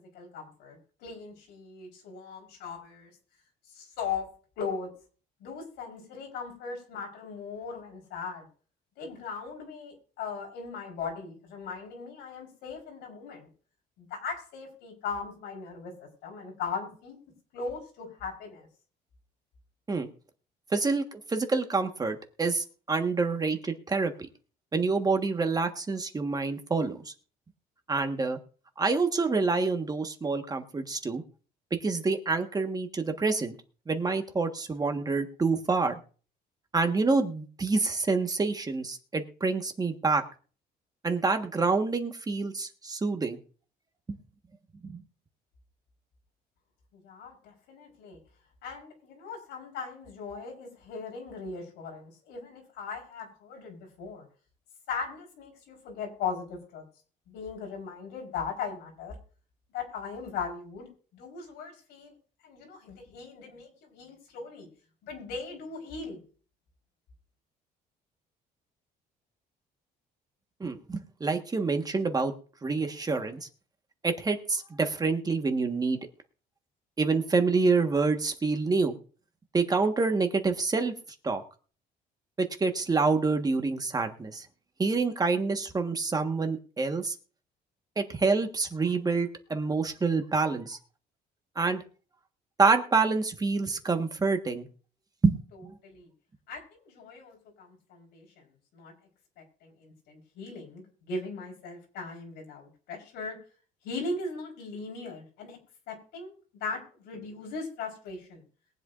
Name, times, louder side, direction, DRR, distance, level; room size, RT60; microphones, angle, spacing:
voice 1, 0.0-3.1 3.7-4.3 4.6-4.9 5.4-8.5 9.0-13.5 14.0-17.2 17.5-18.7 46.9-48.2 48.6-54.3 54.9-56.8 57.3-59.2 59.7-60.9 61.1-62.1 62.4-64.7 65.0-66.2 95.8-96.1 96.5-98.5 98.7-98.9 99.4-103.4 103.8-105.6 105.9-108.4, left 5 dB, 85° left, 1 dB, 4.3 m, -39 dB
voice 2, 20.7-24.1 24.7-27.1 27.9-28.4 28.8-31.2 31.7-33.5 33.9-36.0 36.7-40.2 41.0-43.4 44.1-44.2 44.8-45.0 70.6-72.3 72.6-73.4 74.0-76.0 77.0-79.0 79.5-80.9 81.2-81.4 82.4-84.4 84.8-87.1 88.0-90.8 91.5-91.8 92.6-94.7 95.2-95.7, right 4 dB, 20° right, 5 dB, 1.4 m, -27 dB
22.0 x 7.9 x 2.6 m, 0.40 s
cardioid pair, 110°, 17 cm